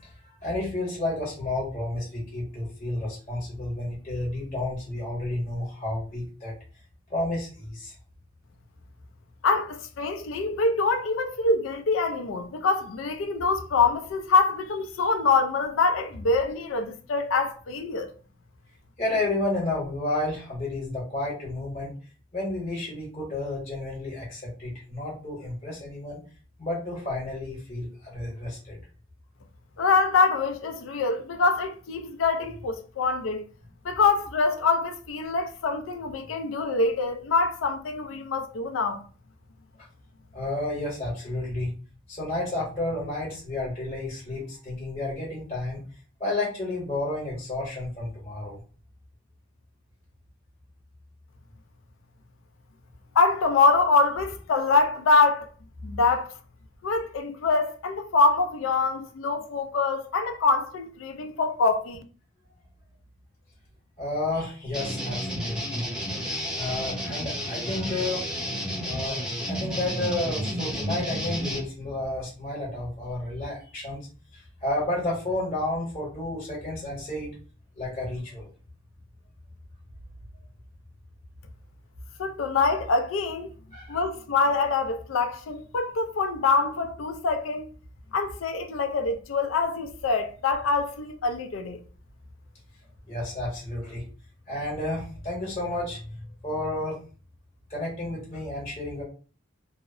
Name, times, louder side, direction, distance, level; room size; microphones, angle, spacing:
voice 1, 0.0-6.5 7.1-7.9 19.0-21.9 22.3-26.2 26.6-28.8 40.3-41.7 42.1-45.8 46.2-48.6 64.0-65.9 66.5-68.3 68.8-69.2 69.4-74.0 74.3-77.3 77.8-78.5 83.7-84.0 93.1-94.0 94.5-96.2 96.4-97.0 97.7-99.0, left 2 dB, 35° left, 0.9 m, -31 dB
voice 2, 9.4-18.1 29.8-33.5 33.8-39.0 53.2-55.5 55.8-56.3 56.8-62.0 82.2-83.5 83.9-87.7 88.1-91.8, left 4 dB, 90° left, 0.4 m, -24 dB
sound 1, 64.7-71.6, equal, 5° right, 0.6 m, -31 dB
2.7 x 2.0 x 2.5 m
head